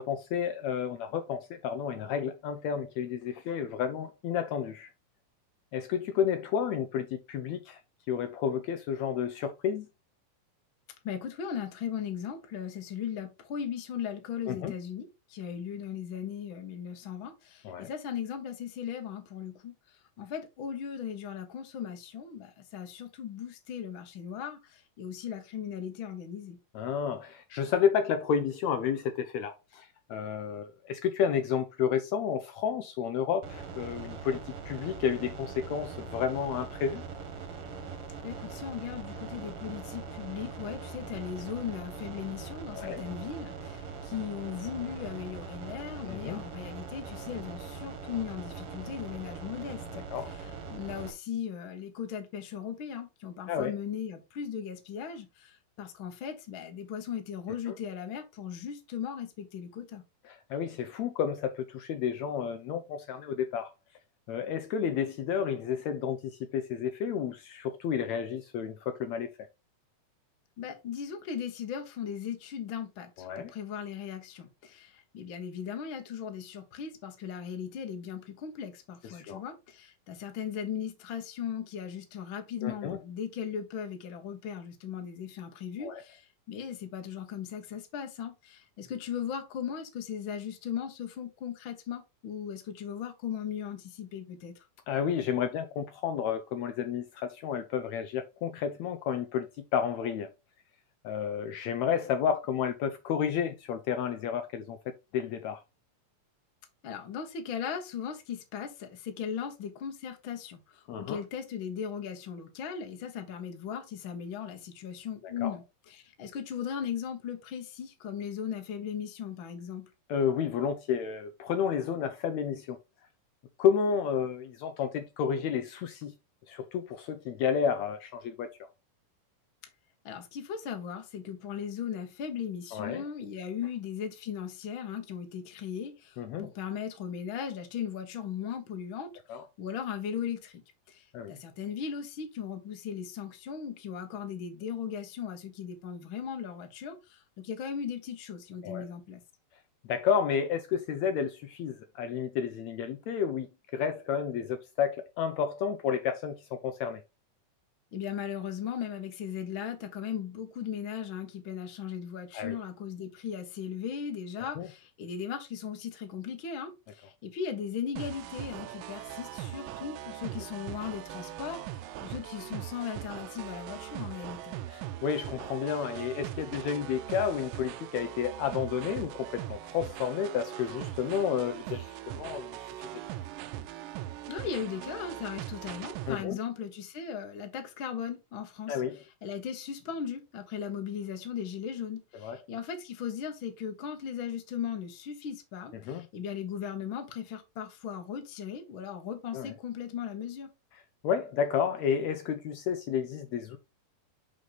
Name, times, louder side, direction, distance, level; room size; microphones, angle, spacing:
voice 1, 0.0-4.9 5.7-7.8 8.1-9.9 14.5-14.7 17.6-17.9 26.7-37.0 42.7-43.0 46.1-46.4 50.1-50.4 53.5-53.8 57.7-57.8 60.3-63.7 64.3-69.3 73.2-73.5 79.0-79.4 82.6-83.0 85.8-86.0 94.9-99.5 99.7-100.3 101.0-105.6 110.9-111.2 115.4-115.5 120.1-122.8 123.6-126.1 126.5-128.5 132.7-133.0 136.2-136.5 139.3-139.4 141.1-141.3 148.6-148.9 149.8-153.5 153.7-157.0 162.3-162.6 164.6-164.7 174.7-183.0 186.1-186.4 188.7-189.0 192.2-192.4 195.7-196.1 199.3-199.5 201.0-203.6, left 7 dB, 85° left, 1.6 m, -31 dB
voice 2, 11.0-19.7 20.2-26.6 38.2-60.0 70.6-94.5 106.8-115.6 115.9-119.9 130.0-149.2 157.9-174.6 184.3-188.8 189.2-200.5, left 8 dB, 60° left, 1.3 m, -38 dB
sound 1, 33.4-51.1, right 5 dB, 55° right, 1.9 m, -41 dB
sound 2, 168.0-186.2, right 13 dB, 80° right, 2.2 m, -40 dB
6.3 x 5.4 x 3.9 m
omnidirectional pair, 3.9 m